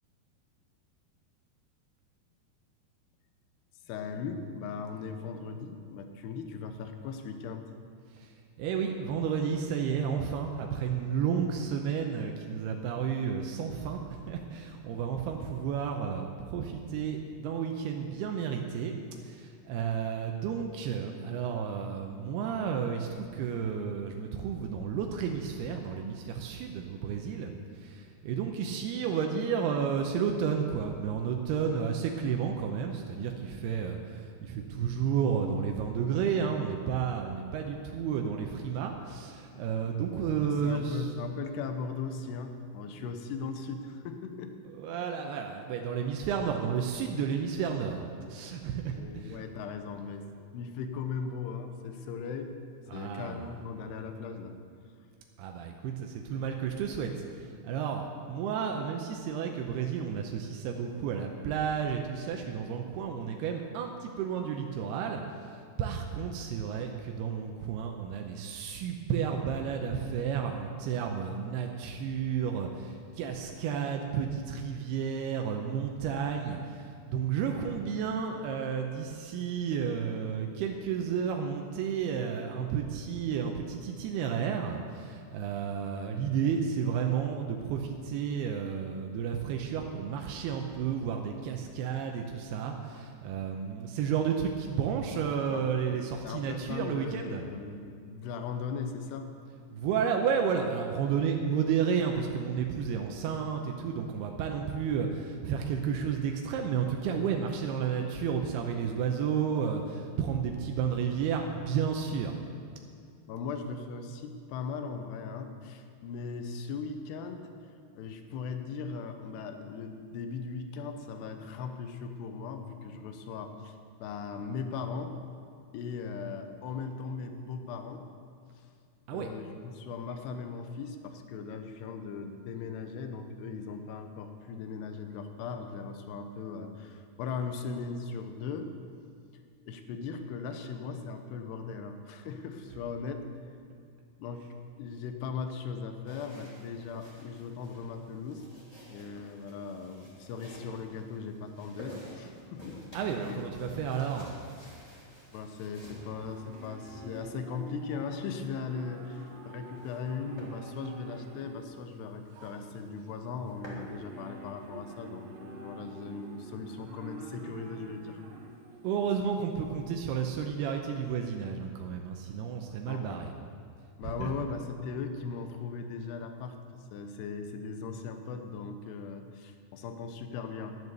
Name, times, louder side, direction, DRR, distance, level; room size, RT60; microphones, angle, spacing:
voice 1, 3.8-7.6 40.4-44.6 48.8-50.3 50.5-52.5 52.9-54.5 95.1-95.2 95.5-95.6 95.9-99.3 113.3-117.4 118.0-123.8 124.0-125.1 125.7-128.0 128.6-128.7 129.1-138.7 139.7-143.2 144.2-144.5 144.8-148.4 148.9-152.9 153.3-153.4 155.3-168.2 172.9-173.2 174.0-180.8, left 5 dB, 85° left, 7 dB, 3.0 m, -38 dB
voice 2, 8.1-14.0 14.3-18.9 19.2-41.1 43.0-43.1 44.7-49.4 52.9-53.5 55.4-97.5 99.7-112.3 129.1-129.3 152.9-154.4 168.8-173.3 174.0-174.3, right 7 dB, 85° right, 3 dB, 2.7 m, -32 dB
sound 1, 146.0-157.7 159.0-160.0 160.4-160.5 161.0-161.2 161.6-161.7 162.0-162.1 162.4-162.8 163.2-163.9, left 1 dB, 10° left, 1.8 m, -51 dB
Livestock farm animals working animals, 155.1-169.9, right 3 dB, 70° right, 2.5 m, -47 dB
11.0 x 11.0 x 6.7 m, 2.2 s
omnidirectional pair, 4.7 m